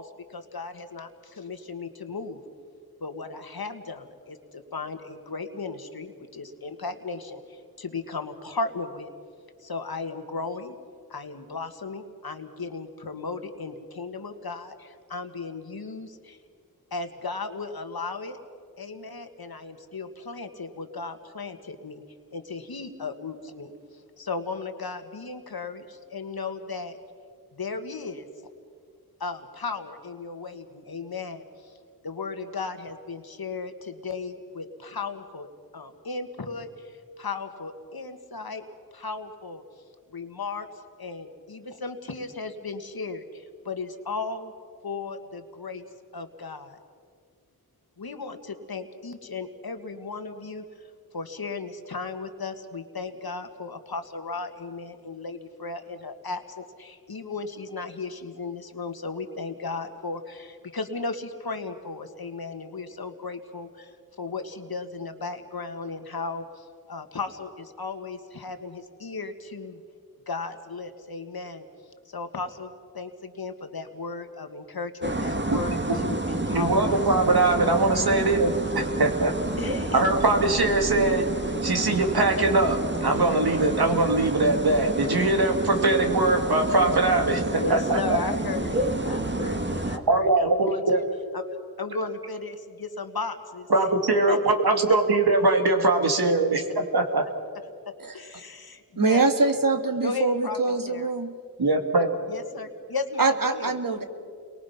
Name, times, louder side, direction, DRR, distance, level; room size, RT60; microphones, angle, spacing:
voice 1, 0.0-2.4 3.0-9.1 9.6-10.8 11.1-16.4 16.9-18.4 18.8-22.0 22.3-23.7 24.2-27.0 27.5-28.3 29.2-31.7 32.0-35.5 35.7-38.6 38.9-39.6 40.1-40.7 41.0-44.5 44.8-45.9 46.1-46.8 48.0-50.6 51.1-63.9 64.2-69.8 70.3-71.7 72.1-77.0 79.6-80.0 87.5-91.0 91.3-91.4 91.8-93.7 94.3-94.6 94.9-95.0 97.9-99.3 100.0-100.6 100.9-101.1 102.3-103.7, left 4 dB, 80° left, 7 dB, 1.8 m, -35 dB
sound 1, 75.0-90.0, right 2 dB, 30° right, 1.8 m, -29 dB
voice 2, 76.5-79.3 79.9-81.3 81.6-88.0 90.1-91.0 93.7-97.2 101.6-102.1, right 2 dB, 90° right, 4 dB, 2.3 m, -22 dB
voice 3, 99.0-101.3 103.2-104.0, right 3 dB, 65° right, 7 dB, 1.9 m, -23 dB
30.0 x 23.0 x 5.8 m, 2.1 s
cardioid pair, 40°, 37 cm